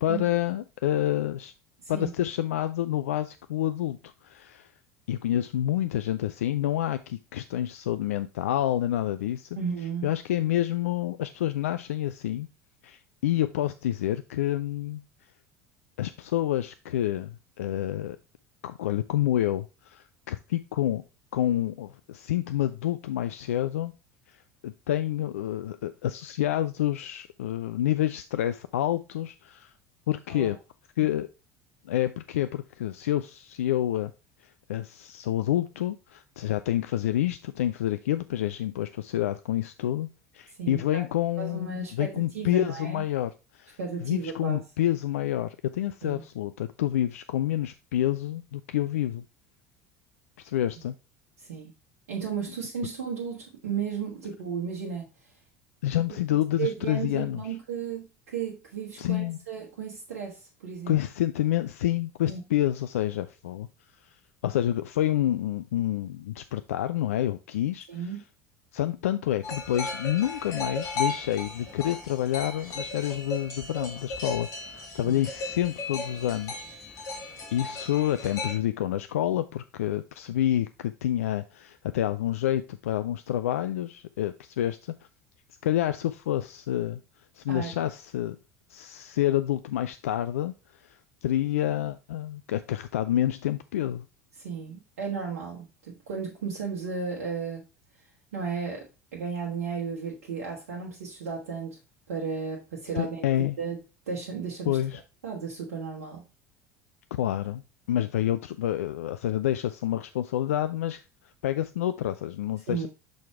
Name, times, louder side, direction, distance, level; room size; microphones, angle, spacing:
voice 1, 0.0-1.5 1.9-4.7 5.1-9.5 10.0-12.5 12.8-15.0 16.0-18.2 18.6-21.0 21.3-23.9 24.3-24.4 24.6-29.7 30.1-30.6 31.0-31.3 31.9-34.1 34.7-40.1 40.3-49.2 50.4-50.9 55.8-57.4 59.0-59.4 60.9-63.7 64.4-68.0 68.7-76.7 76.9-84.9 85.6-87.0 87.3-88.4 88.7-94.1 103.0-103.6 104.7-105.0 107.1-107.6 107.9-111.0 111.4-112.9, left 12 dB, 70° left, 0.3 m, -28 dB
voice 2, 9.6-10.1 30.3-30.5 40.6-41.1 41.4-43.0 43.8-44.6 46.0-46.2 51.4-51.7 52.1-55.1 56.6-61.0 62.3-62.4 67.9-68.2 75.0-75.2 87.5-87.7 94.4-97.6 98.3-101.8 102.1-103.2 103.6-106.2 112.7-112.9, right 6 dB, 70° right, 1.2 m, -34 dB
sound 1, 69.4-78.5, left 3 dB, 40° left, 3.0 m, -36 dB
6.3 x 4.2 x 4.6 m
figure-of-eight pair, 70°, 8 cm